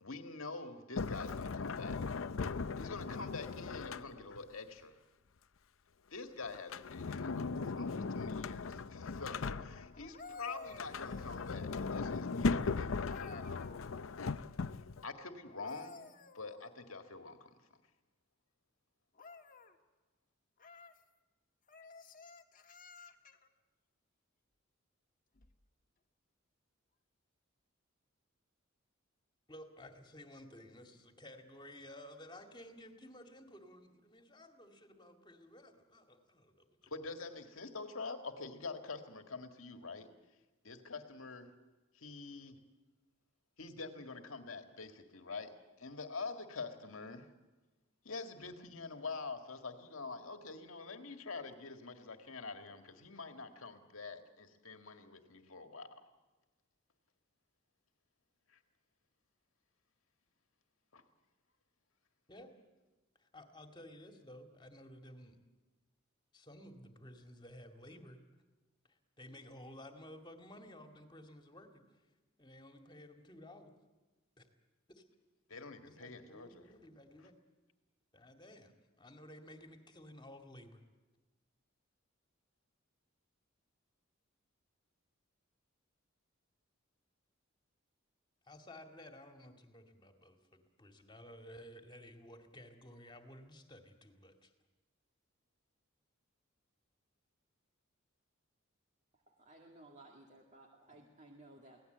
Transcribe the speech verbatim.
We know this guy's going to come back. He's going to come back in and we're going to get a little extra. This guy hasn't been here for twenty years. So he's probably not going to come back. That's just, I could be wrong, but I think y'all feel where I'm coming from. Well, I can say one thing. This is a category uh, that I can't give too much input on. I mean, I don't know shit about prison. I don't, I don't, I don't know. But does that make sense, though, Trav? Okay, you got a customer coming to you, right? This customer, he he's definitely going to come back, basically, right? And the other customer, he hasn't been to you in a while, so it's like you're going to like, okay, you know, let me try to get as much as I can out of him because he might not come back and spend money with me for a while. Yeah, I, I'll tell you this though. I know that them, some of the prisons that have labor, they make a whole lot of motherfucking money off them prisoners working, and they only pay them two dollars. They don't even pay in Georgia. God damn, I know they making a killing off labor. Outside of that, I don't know too much about motherfucking prison. I don't, that, that ain't one category I wanted to study too much. I don't know a lot either, but I, I know that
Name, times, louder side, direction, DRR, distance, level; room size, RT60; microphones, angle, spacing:
voice 1, 0.0-2.0 2.8-4.9 6.1-13.9 15.0-16.0 16.3-17.5 36.8-40.1 40.6-41.5 42.0-42.6 43.6-45.5 45.8-47.3 48.1-55.9 60.9-61.0 75.5-76.6, left 4 dB, 85° left, 6 dB, 1.8 m, -46 dB
Sliding door, 1.0-4.5 6.5-10.1 10.7-15.0, left 4 dB, 70° left, 0.6 m, -38 dB
sound 1, 9.9-11.9 13.1-14.0 15.4-17.1 19.1-19.8 20.6-21.0 21.7-23.5 25.3-25.5, left 4 dB, 45° left, 1.4 m, -53 dB
voice 2, 29.5-36.9 62.3-62.5 63.2-65.4 66.3-68.2 68.9-71.8 72.4-73.7 74.4-74.5 74.9-75.0 75.9-77.4 78.1-80.8 88.4-94.5, left 1 dB, 25° left, 4 dB, 2.2 m, -54 dB
voice 3, 99.3-101.8, right 2 dB, 35° right, 1 dB, 2.1 m, -58 dB
24.0 x 17.5 x 8.0 m, 1.2 s
head